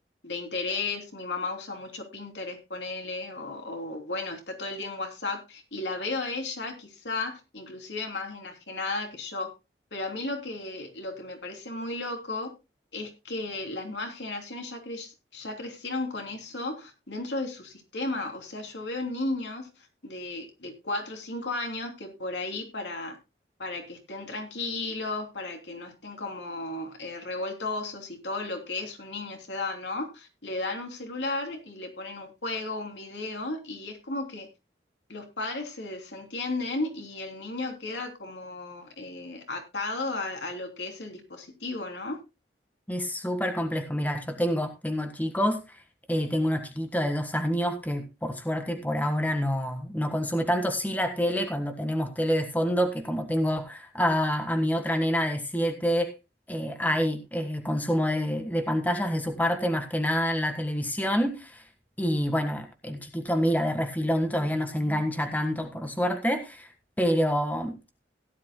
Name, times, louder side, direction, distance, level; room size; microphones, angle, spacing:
voice 1, 0.2-9.5 9.9-12.5 12.9-19.7 20.0-23.2 23.6-34.5 35.1-42.2, left 2 dB, 90° left, 3.1 m, -34 dB
voice 2, 42.9-45.8 46.1-56.1 56.5-61.6 62.0-66.7 67.0-67.7, equal, 10° left, 1.5 m, -27 dB
17.0 x 11.5 x 2.2 m
head